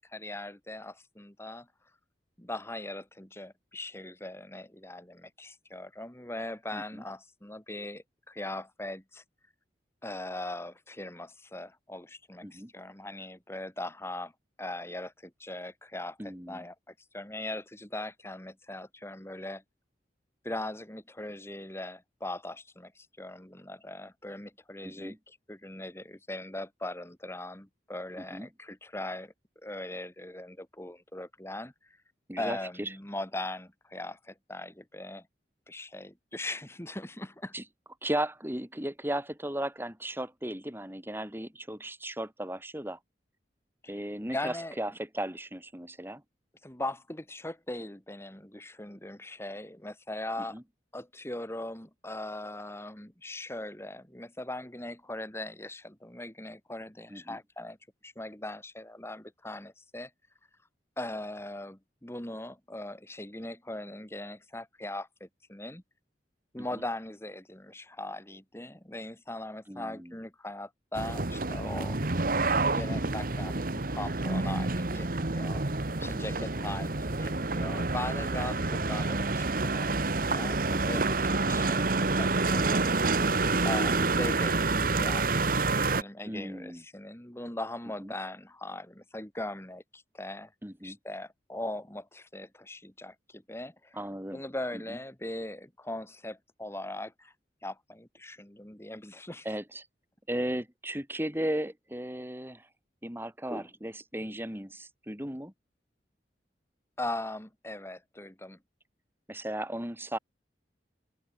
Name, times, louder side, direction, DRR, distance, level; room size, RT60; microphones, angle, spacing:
voice 1, 0.1-1.7 2.4-9.2 10.0-14.3 14.6-19.6 20.4-29.3 29.6-31.7 32.4-35.3 35.7-37.5 43.8-44.0 44.3-44.7 46.6-50.6 50.9-57.8 58.0-60.1 61.0-65.8 66.5-72.0 72.5-75.6 76.0-83.3 83.6-85.3 85.5-90.5 90.8-94.0 94.3-97.3 97.6-99.4 103.5-103.7 107.0-108.6, left 1 dB, 15° left, 2.5 m, -40 dB
voice 2, 6.7-7.0 12.4-12.7 16.2-16.6 24.8-25.2 28.2-28.5 32.3-32.9 37.5-37.6 38.0-43.0 43.9-46.2 50.5-50.6 57.1-57.4 66.6-66.8 69.7-70.2 76.5-76.7 80.7-80.8 86.2-86.8 88.0-88.1 90.6-91.0 93.9-94.4 94.7-95.0 99.4-99.9 100.3-102.7 103.0-105.5 109.3-110.2, right 1 dB, 15° right, 6.5 m, -36 dB
sound 1, 70.9-86.0, right 3 dB, 55° right, 1.4 m, -28 dB
open air
head